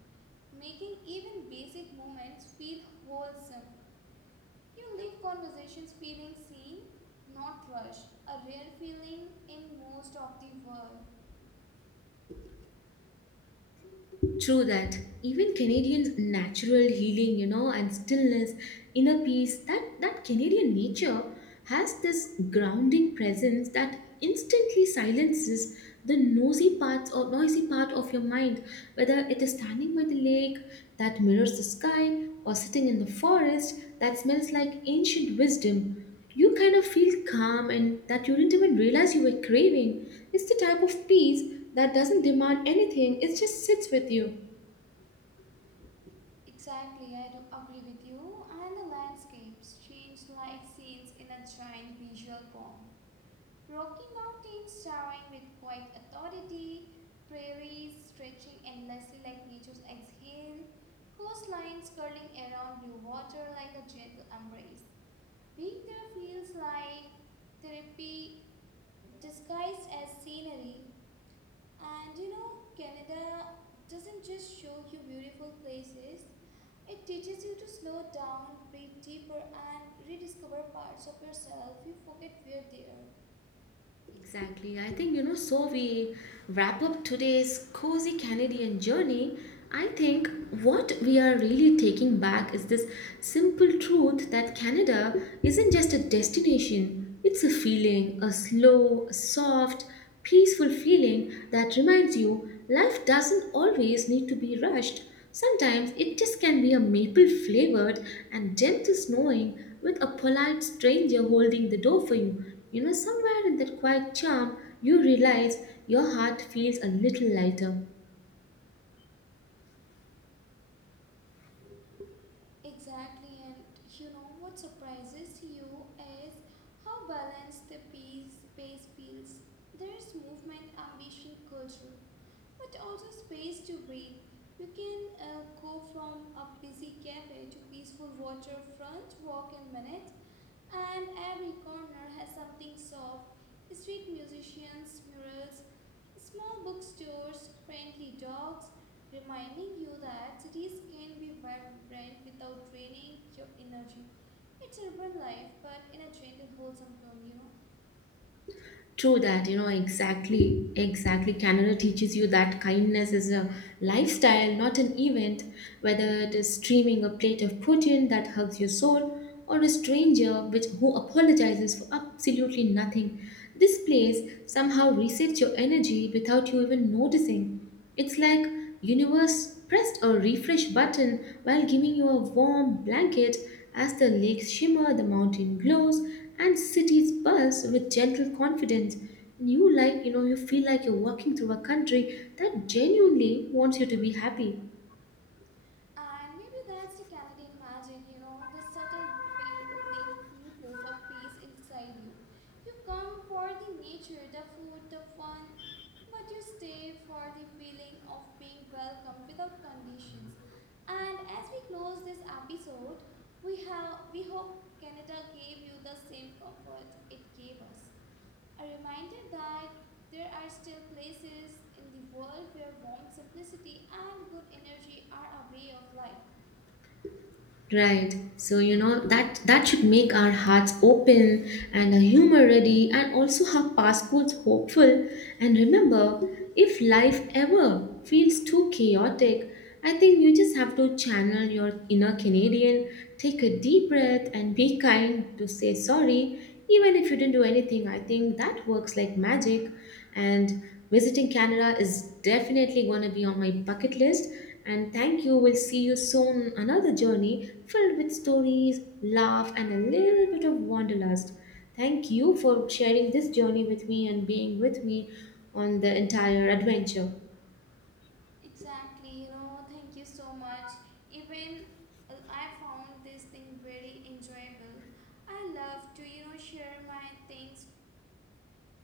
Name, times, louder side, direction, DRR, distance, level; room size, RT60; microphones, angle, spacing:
voice 1, 0.5-3.7 4.8-6.8 7.3-11.1 12.3-12.7 45.6-52.9 53.2-53.4 53.7-56.9 57.3-60.7 61.2-64.8 65.6-67.0 67.6-68.3 69.0-70.9 71.8-83.1 84.1-84.3 121.6-122.1 122.4-129.4 129.7-134.2 134.6-143.2 143.7-145.6 146.1-154.1 154.6-157.5 158.5-158.8 195.3-214.5 214.8-217.8 218.2-218.3 218.6-219.7 220.1-226.2 227.0-227.3 268.2-271.7 272.1-277.6, right 1 dB, 40° right, 4 dB, 2.1 m, -45 dB
voice 2, 14.2-21.3 21.7-24.0 24.2-25.7 26.0-33.7 34.0-35.9 36.4-39.9 40.3-41.4 41.7-44.3 84.3-99.8 100.2-104.9 105.4-112.5 112.7-114.6 114.8-115.6 115.9-117.9 159.0-169.1 169.5-174.2 174.5-177.6 178.0-178.5 178.8-183.4 183.7-189.0 189.4-194.6 198.8-200.2 227.7-239.4 239.8-246.3 246.7-250.6 250.9-257.4 257.7-261.3 261.8-265.0 265.5-267.1, left 3 dB, 70° left, 12 dB, 0.9 m, -24 dB
17.0 x 8.8 x 7.3 m, 0.99 s
head